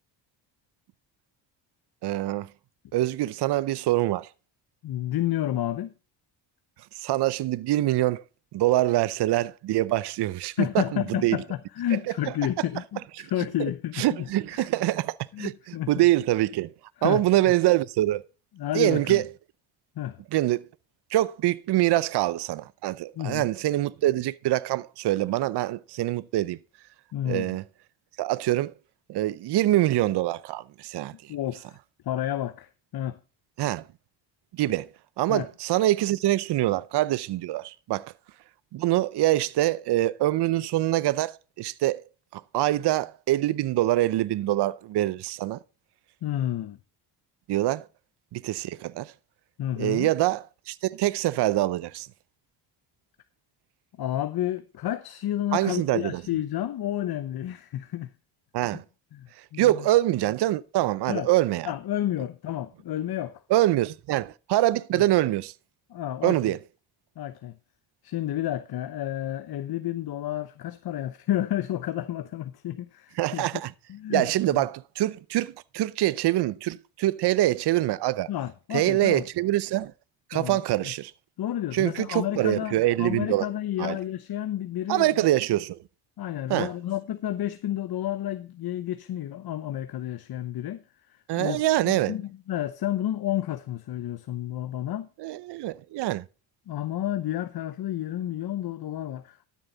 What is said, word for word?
Ee, Özgür, sana bir sorum var. Dinliyorum abi. Sana şimdi bir milyon dolar verseler diye başlıyormuşum. Bu değil tabii ki. Çok iyi. Çok iyi. Bu değil tabii ki. Ama buna benzer bir soru. Hadi Diyelim bakalım. ki Heh. şimdi çok büyük bir miras kaldı sana. Hadi, Hı hı. yani seni mutlu edecek bir rakam söyle bana, ben seni mutlu edeyim. Hı hı. Ee, mesela atıyorum e, yirmi milyon dolar kaldı mesela diyelim Of. sana. Paraya bak. Heh. Ha, gibi. Heh. Ama sana iki seçenek sunuyorlar. Kardeşim diyorlar. Bak, bunu ya işte e, ömrünün sonuna kadar işte ayda elli bin dolar elli bin dolar veririz sana Hmm. diyorlar. Bitesiye kadar. Hı E, hı. Ya da işte tek seferde alacaksın. Abi kaç yılına kadar Hangisini tercih edersin? yaşayacağım? O önemli. Ha. Yok, ölmeyeceksin canım. Tamam, hadi Ha. ölme yani. Tamam, ölmüyorum. Tamam. Ölme yok. Ölmüyorsun. Yani para Hı. bitmeden ölmüyorsun. Ha, Onu okey. diyelim. Okey. Şimdi bir dakika. Ee, elli bin dolar kaç para yapıyor? O kadar matematiğim. Ya şimdi bak, Türk Türk Türkçe'ye çevirme. Türk, Türk T L'ye çevirme aga. Ha, okey, T L'ye tamam. çevirirsen kafan Tamam. karışır. Doğru diyorsun. Çünkü Mesela çok para yapıyor Amerika'da elli bin dolar Amerika'da ya aylık. yaşayan bir- biri Amerika'da yaşıyorsun. aynen Ha. rahatlıkla beş bin do- dolarla ge- geçiniyor Am- Amerika'da yaşayan biri. E, Ee, Yani evet. evet, sen bunun on katını söylüyorsun bu- bana. E, evet yani. Ama diğer tarafta da yirmi milyon do- dolar var.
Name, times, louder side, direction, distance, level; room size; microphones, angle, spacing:
voice 1, 2.0-2.5 2.9-4.3 7.0-8.2 8.5-11.4 13.2-13.3 14.0-16.7 17.0-18.2 18.7-19.2 20.3-20.6 21.1-26.6 27.3-27.6 28.2-28.7 29.1-31.1 33.6-33.8 34.5-34.9 35.2-38.1 38.7-42.0 42.3-45.6 47.5-47.8 48.3-49.1 49.8-52.1 55.5-56.2 58.5-58.8 59.6-61.7 63.5-65.5 66.2-66.6 73.2-73.7 74.1-78.3 78.7-79.9 80.3-81.1 81.7-83.4 83.8-84.0 84.9-85.8 86.5-86.7 91.3-92.1 95.2-96.2, right 15 dB, 60° right, 0.7 m, -24 dB
voice 2, 4.8-5.9 10.6-14.7 15.3-16.0 17.0-17.2 18.6-19.2 20.0-20.2 23.2-23.5 27.1-27.6 31.3-31.8 32.0-33.2 35.3-35.5 46.2-46.8 49.6-50.1 54.0-58.1 58.7-58.8 59.1-59.8 61.1-61.3 61.6-63.4 64.9-65.1 65.9-66.5 67.2-67.6 68.0-73.5 73.9-74.6 78.3-79.3 80.3-80.9 81.4-85.1 86.2-90.8 91.1-95.1 96.7-99.5, left 12 dB, 50° left, 0.9 m, -31 dB
12.5 x 7.4 x 3.9 m
cardioid pair, 95°, 46 cm